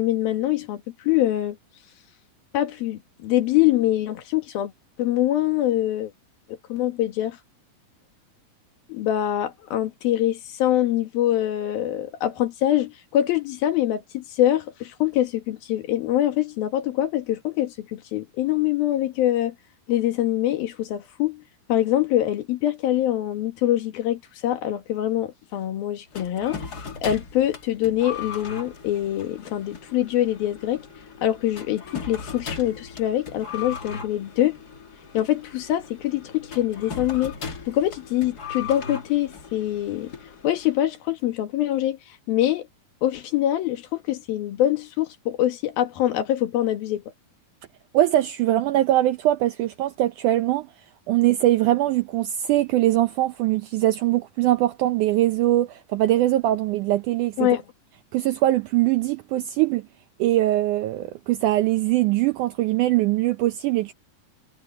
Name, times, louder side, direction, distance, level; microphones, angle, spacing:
voice 1, 0.0-1.6 2.5-4.7 5.0-6.1 6.5-7.4 8.9-19.6 19.9-21.4 21.7-26.6 27.0-30.8 31.2-34.6 35.1-37.3 37.7-40.1 40.4-42.0 42.3-42.7 43.0-47.0 57.4-57.6, left 13 dB, 80° left, 3.6 m, -24 dB
sound 1, 26.1-40.8, left 5 dB, 35° left, 1.8 m, -38 dB
voice 2, 47.9-50.7 51.1-57.5 58.1-59.9 60.2-63.9, right 14 dB, 80° right, 1.8 m, -22 dB
omnidirectional pair, 4.2 m